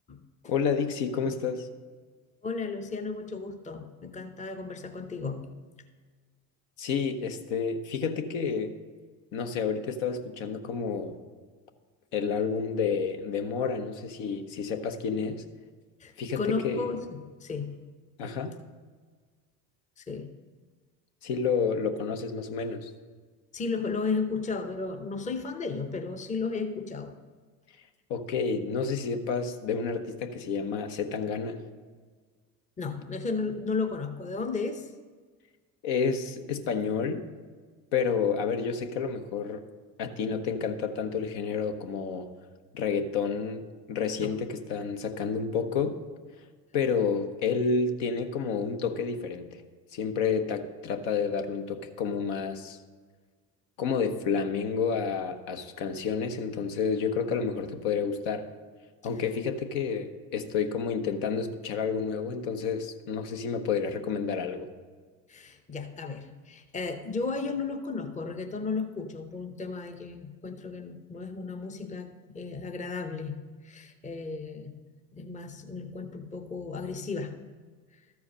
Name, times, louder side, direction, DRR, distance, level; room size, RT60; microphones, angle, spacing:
voice 1, 0.5-1.7 6.8-8.7 9.3-11.2 12.1-15.4 16.2-16.9 18.2-18.5 21.2-22.9 28.1-31.6 35.8-37.3 37.9-39.6 40.0-42.3 42.7-46.0 46.7-49.6 49.9-52.8 53.8-58.5 59.0-64.7, left 6 dB, 60° left, 6 dB, 1.0 m, -30 dB
voice 2, 2.4-5.5 16.0-17.8 20.0-20.3 23.5-27.1 32.8-34.9 44.2-44.3 65.3-74.8 75.1-77.4, left 4 dB, 15° left, 6 dB, 0.7 m, -34 dB
13.0 x 4.8 x 6.3 m, 1.5 s
hypercardioid pair, 70°, 50 cm